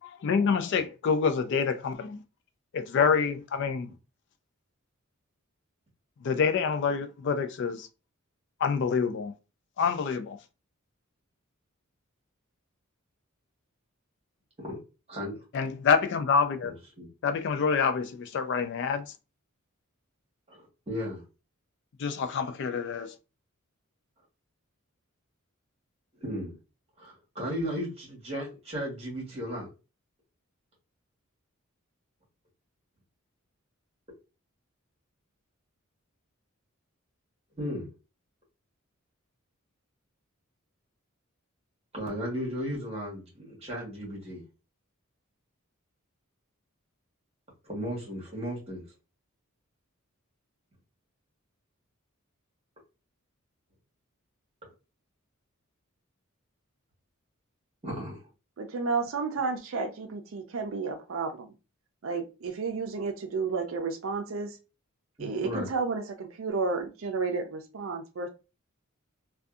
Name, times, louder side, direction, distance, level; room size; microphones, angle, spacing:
voice 1, 0.0-2.2 2.7-3.9 6.2-7.9 8.6-9.3 9.8-10.4 15.5-16.7 17.2-19.1 22.0-23.1, left 6 dB, 55° left, 0.3 m, -27 dB
voice 2, 15.1-15.4 17.0-17.1 20.5-21.2 26.2-26.6 27.0-29.7 37.6-37.9 41.9-44.4 47.6-48.8 57.8-58.2 65.2-65.7, equal, 30° right, 1.2 m, -35 dB
voice 3, 58.6-61.5 62.0-64.6 65.2-68.3, right 4 dB, 65° right, 0.4 m, -32 dB
2.6 x 2.3 x 2.3 m
head